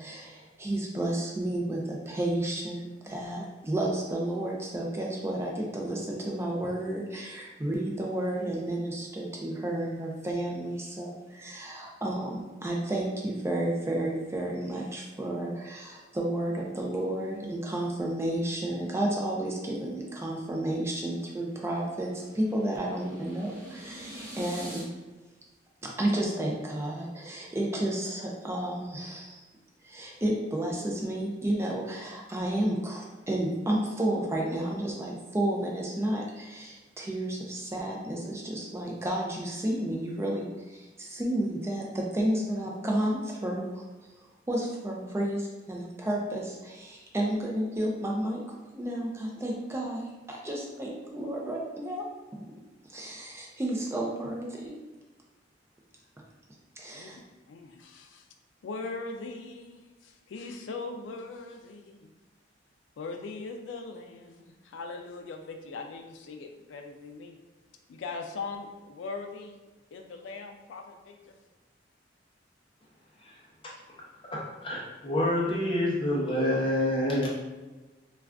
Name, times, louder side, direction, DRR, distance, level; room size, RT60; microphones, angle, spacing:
voice 1, 0.0-24.8 25.8-29.4 29.8-43.8 44.5-48.4 48.7-52.0 52.9-54.7 56.8-57.2, right 1 dB, 15° right, -2 dB, 0.4 m, -31 dB
sound 1, 20.6-24.8, right 1 dB, 50° right, 0.8 m, -45 dB
voice 2, 56.9-57.2 57.5-58.2 58.6-62.1 63.0-67.4 67.9-69.6 69.9-71.4, left 3 dB, 90° left, 4 dB, 0.3 m, -40 dB
voice 3, 74.3-77.3, left 1 dB, 30° left, -4 dB, 0.6 m, -27 dB
2.4 x 2.3 x 3.3 m, 1.2 s
head